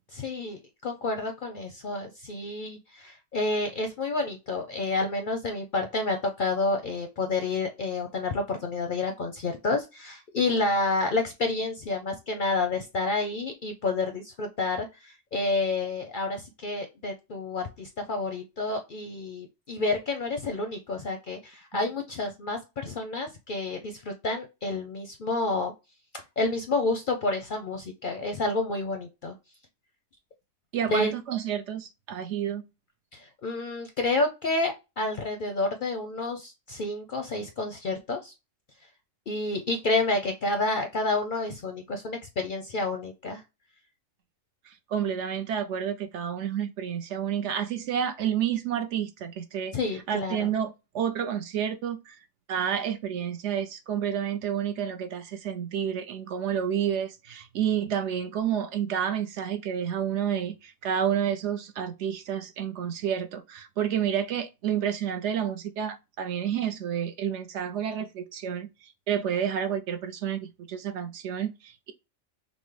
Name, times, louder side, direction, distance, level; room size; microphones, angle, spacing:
voice 1, 0.1-25.7 26.4-29.3 30.8-31.1 33.1-38.3 39.3-43.4 49.7-50.5, left 3 dB, 55° left, 0.6 m, -29 dB
voice 2, 30.7-32.6 44.6-49.8 50.1-52.2 52.5-71.9, right 9 dB, 70° right, 0.8 m, -30 dB
5.4 x 2.1 x 3.1 m
omnidirectional pair, 1.4 m